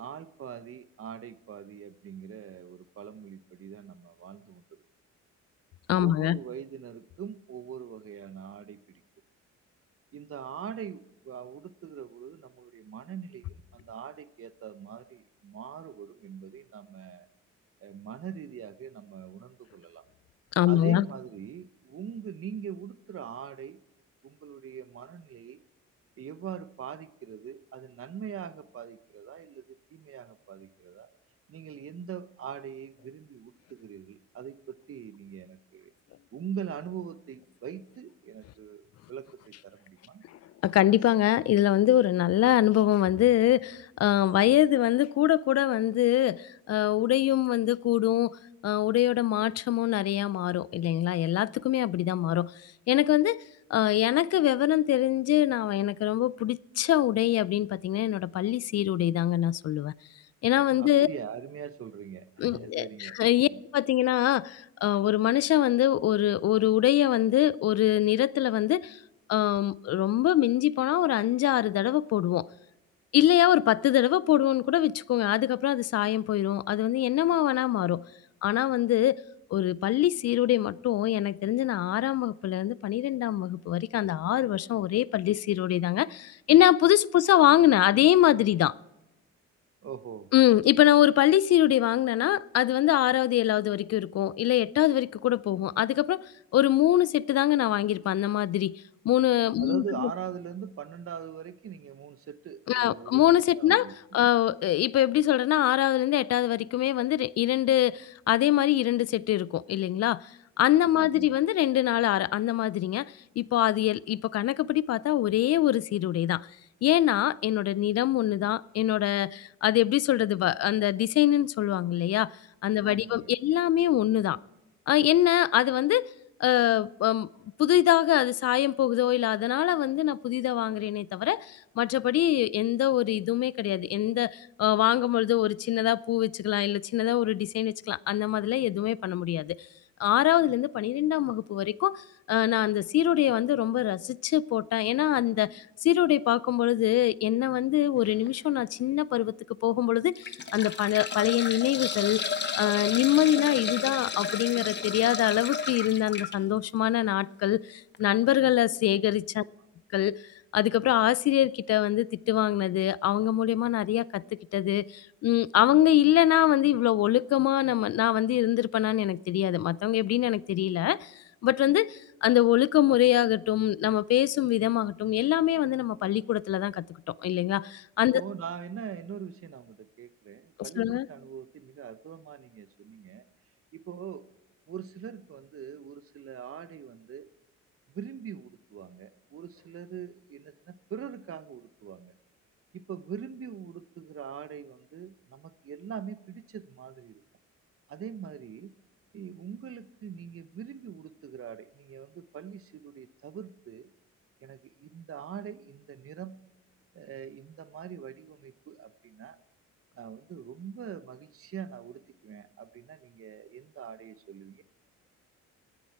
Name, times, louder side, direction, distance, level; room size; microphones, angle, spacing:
voice 1, 0.0-4.6 6.0-8.8 10.1-17.3 17.8-20.1 20.7-23.8 24.2-25.6 26.2-29.6 29.9-31.1 31.5-35.9 36.3-40.2 60.8-63.6 89.8-90.3 99.6-103.9 110.9-111.4 122.8-123.3 178.1-183.3 183.7-184.2 184.7-187.3 187.9-192.1 192.7-197.2 197.9-198.7 199.1-203.9 204.4-206.4 206.9-209.4 209.9-214.6, right 8 dB, 50° right, 0.8 m, -42 dB
voice 2, 5.9-6.4 20.6-21.0 40.6-48.4 48.6-52.5 52.9-53.4 53.7-59.9 60.4-61.1 62.4-69.0 69.3-72.5 73.1-78.0 78.4-79.2 79.5-88.7 90.3-96.3 96.5-100.1 102.7-110.3 110.6-116.5 116.8-122.3 122.6-124.4 124.9-126.1 126.4-127.3 127.6-139.6 140.0-142.0 142.3-149.3 149.6-152.2 152.6-159.4 159.9-160.2 160.5-164.2 164.5-171.1 171.4-178.2 180.6-181.1, left 13 dB, 55° left, 0.4 m, -24 dB
sound 1, 148.0-148.3 148.9-149.0 150.0-156.4 157.9-158.1 158.3-158.4, left 5 dB, 35° left, 1.1 m, -33 dB
17.5 x 10.0 x 4.7 m
cardioid pair, 90°, 30 cm